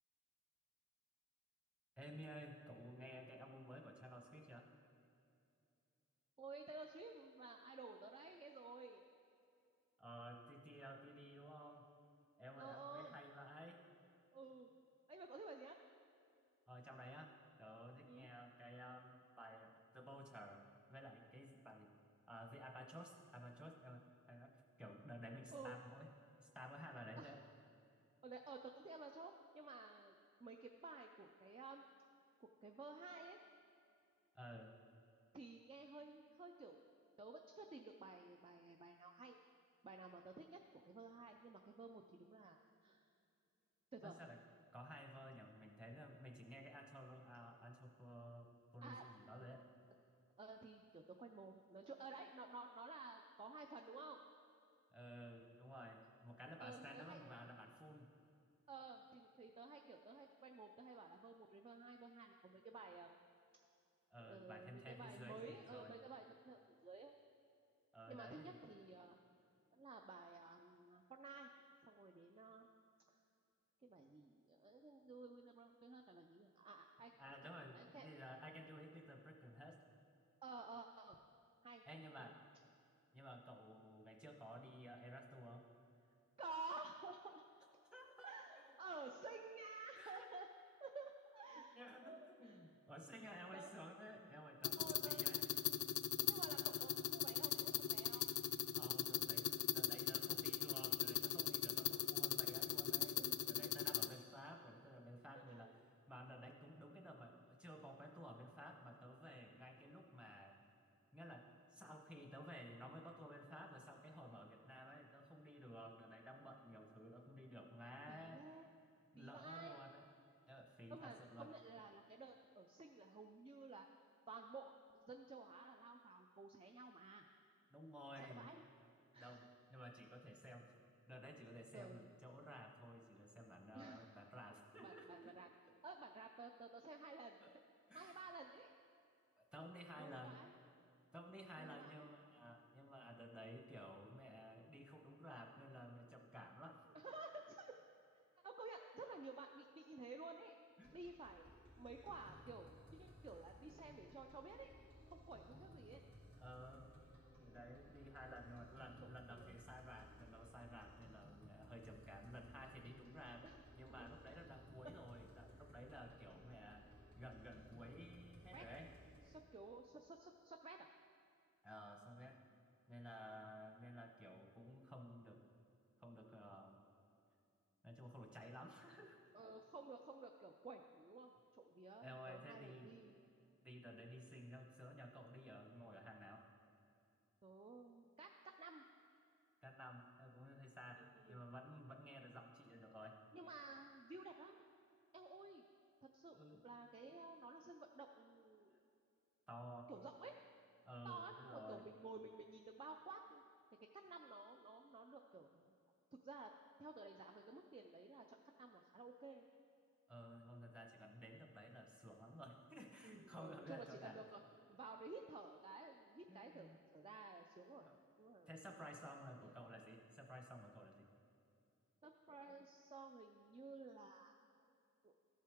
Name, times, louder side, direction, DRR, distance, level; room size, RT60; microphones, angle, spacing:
voice 1, 2.0-4.6 10.0-11.8 12.4-13.8 16.7-17.3 17.6-20.6 20.9-21.9 22.2-26.1 26.4-27.4 34.3-34.7 44.0-44.4 44.7-49.7 54.9-58.1 64.1-66.0 67.9-68.6 77.2-79.8 81.9-82.3 83.1-85.6 87.9-88.7 90.0-90.3 91.7-95.4 98.8-105.7 106.1-110.5 111.1-118.4 119.1-120.0 120.5-121.5 127.7-128.5 129.1-130.7 131.1-135.3 135.7-135.8 137.4-137.5 137.9-138.2 139.4-140.4 141.1-147.0 148.8-149.1 150.8-150.9 156.4-156.9 157.4-163.4 163.7-166.8 167.2-168.9 171.6-172.4 172.9-175.4 176.0-176.8 177.8-179.2 182.0-182.9 183.6-186.4 189.6-191.0 191.3-193.2 196.3-196.6 199.5-199.9 200.8-201.8 210.1-214.2 216.3-216.8 217.8-218.0 218.5-221.1, equal, 5° right, 1 dB, 0.9 m, -56 dB
voice 2, 6.4-9.0 12.6-13.2 14.3-14.7 15.1-15.7 18.1-18.3 25.5-25.7 27.2-27.4 28.2-30.1 30.4-31.8 32.4-33.4 35.3-36.9 37.2-39.4 39.8-43.0 43.9-44.2 48.8-49.0 50.4-54.2 56.6-57.3 58.7-63.2 64.2-67.2 68.1-69.2 69.7-71.5 71.8-72.7 73.8-77.1 77.7-78.1 80.4-81.2 81.6-81.8 82.2-82.3 86.4-87.4 88.2-90.5 90.8-92.6 93.5-93.7 94.8-95.2 96.2-98.3 103.2-103.4 105.3-105.7 118.1-118.7 119.2-119.8 120.9-123.9 124.3-124.8 125.1-127.2 128.2-128.6 129.1-129.4 131.7-132.1 133.7-134.1 134.8-135.5 135.8-137.5 137.9-138.7 140.0-140.5 141.6-142.1 146.9-147.7 148.1-150.5 150.9-154.7 155.1-156.0 159.0-159.6 163.4-163.6 163.8-164.1 165.5-165.6 168.4-168.7 169.3-170.9 179.3-183.2 187.4-188.8 191.0-191.4 193.3-194.6 195.1-195.7 196.0-196.4 196.6-198.8 199.9-200.4 201.0-203.4 203.9-205.7 206.1-206.5 206.8-209.5 213.0-214.4 214.7-217.9 218.2-218.9 219.4-219.5 222.0-224.3 225.0-225.1, right 3 dB, 25° right, 5 dB, 0.3 m, -55 dB
sound 1, 94.6-104.1, left 11 dB, 80° left, 0.4 m, -40 dB
sound 2, 150.8-169.3, equal, 70° right, 2.5 m, -62 dB
13.0 x 7.4 x 3.5 m, 2.5 s
head